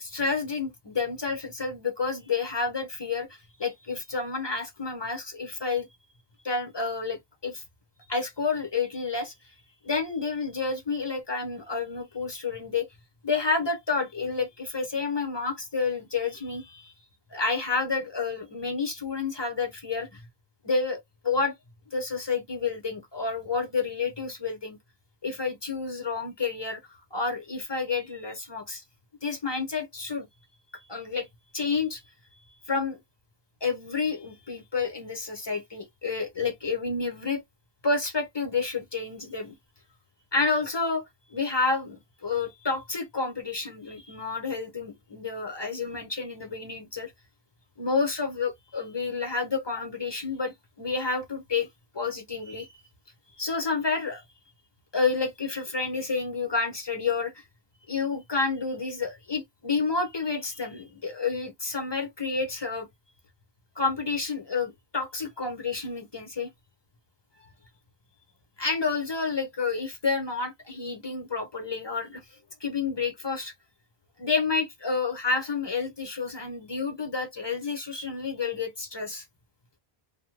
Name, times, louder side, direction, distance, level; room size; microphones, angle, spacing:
voice 1, 0.0-5.9 6.4-7.6 8.1-9.6 9.8-12.9 13.2-16.9 17.3-20.3 20.6-21.5 21.9-24.8 25.2-28.8 29.2-30.3 30.7-31.3 31.5-32.0 32.7-33.0 33.6-37.4 37.8-39.6 40.3-41.0 41.3-47.1 47.8-51.7 51.9-52.7 53.4-54.2 54.9-57.4 57.9-62.9 63.8-66.5 68.6-73.5 74.2-79.2, left 4 dB, 25° left, 0.8 m, -30 dB
2.8 x 2.1 x 3.2 m
omnidirectional pair, 1.1 m